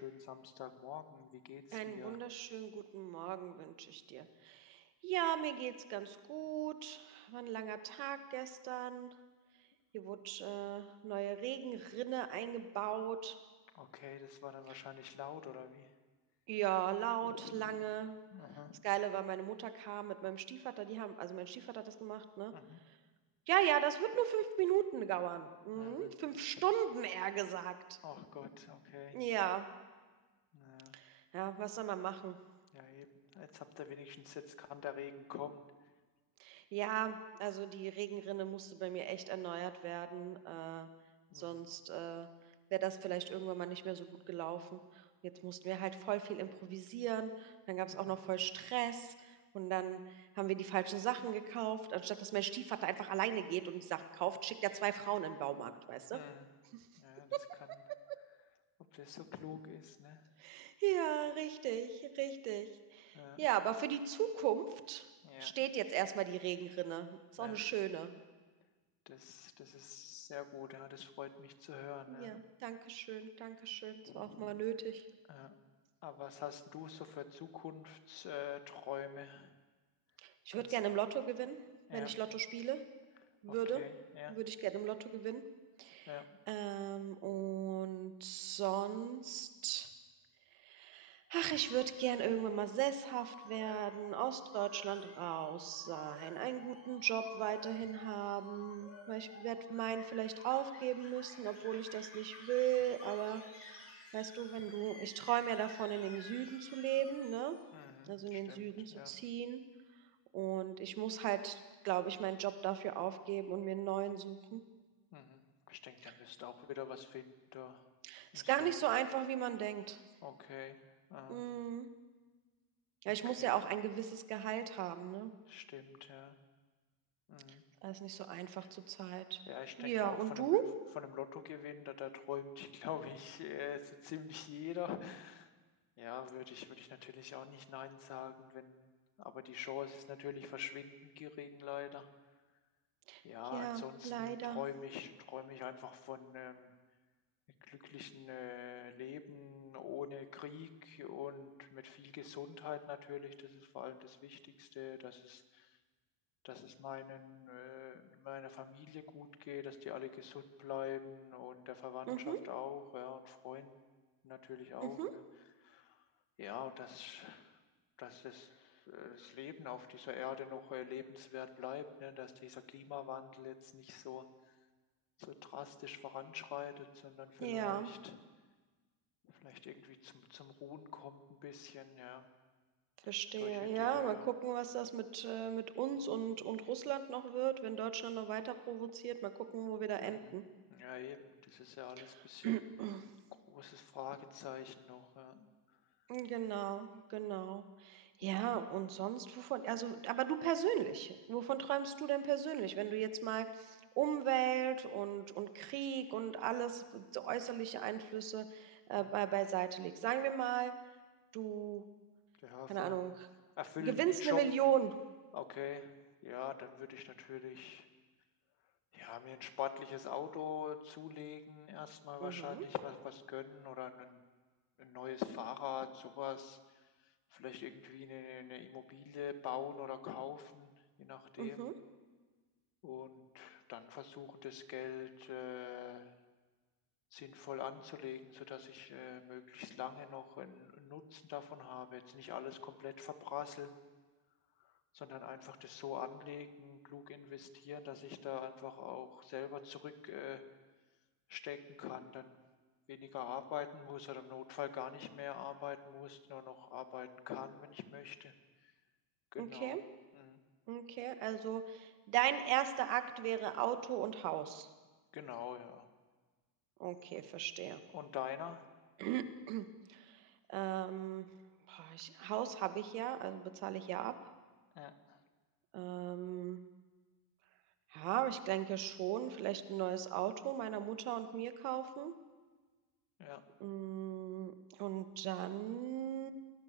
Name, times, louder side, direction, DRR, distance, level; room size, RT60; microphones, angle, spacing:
voice 1, 0.0-2.2 13.7-15.9 17.2-17.8 18.3-18.9 22.5-22.8 25.7-26.1 28.0-29.2 30.5-30.9 32.7-33.1 33.3-35.6 41.3-41.6 47.9-48.2 56.1-56.5 57.0-57.7 58.9-60.2 63.1-63.5 65.2-65.5 67.4-67.6 69.1-72.4 74.1-74.6 75.3-75.5 76.0-79.5 80.5-80.8 81.9-82.1 83.5-84.4 86.1-86.3 107.7-109.2 115.1-115.4 115.7-117.9 118.3-118.7 120.2-120.8 121.1-121.4 123.1-123.5 125.5-126.4 127.3-127.6 128.6-128.7 129.5-130.6 131.0-135.5 136.0-138.9 139.2-142.1 143.2-146.7 147.7-155.8 156.4-163.7 164.2-165.2 165.6-166.0 166.4-167.6 168.0-174.5 175.2-178.2 179.3-182.3 183.0-183.1 183.4-184.3 190.0-190.3 190.7-192.6 193.5-195.5 198.2-198.6 209.0-209.2 212.4-213.0 213.6-214.4 215.3-215.9 216.2-217.9 218.9-224.2 224.8-226.6 227.3-230.7 231.0-231.7 232.8-236.1 237.1-243.7 244.6-250.4 251.3-252.4 252.9-258.3 258.6-258.7 259.3-259.8 260.1-260.4 265.1-265.9 267.9-268.7 274.8-275.2 283.2-283.4, left 10 dB, 55° left, 8 dB, 2.1 m, -46 dB
voice 2, 1.7-9.1 9.9-13.4 16.5-18.2 18.8-22.5 23.5-28.0 29.1-29.7 30.9-32.4 36.4-40.9 41.3-42.3 42.7-45.0 45.4-56.2 57.3-57.4 57.9-58.2 60.4-65.1 65.4-68.1 72.1-75.0 80.2-81.6 81.9-82.8 83.4-83.8 84.3-85.4 85.8-86.1 86.5-89.9 90.6-103.9 104.1-107.6 108.1-109.6 110.3-111.6 111.8-114.6 116.1-116.2 118.0-120.0 121.3-121.9 123.0-125.3 127.8-129.4 129.8-130.6 143.1-143.2 143.5-144.6 162.1-162.4 164.8-165.1 177.4-177.9 183.1-190.4 192.0-192.1 192.4-193.1 196.1-210.7 211.3-211.8 212.7-213.1 213.8-214.9 222.2-222.7 231.4-231.7 259.4-259.8 260.7-264.7 266.8-267.8 269.0-270.2 270.5-271.3 271.7-274.2 275.7-276.6 277.9-282.1 283.6-286.3, right 12 dB, 80° right, 8 dB, 2.0 m, -37 dB
sound 1, 91.3-107.8, left 3 dB, 30° left, 5.4 m, -54 dB
28.5 x 19.5 x 6.9 m, 1.3 s
cardioid pair, 130°, 50 cm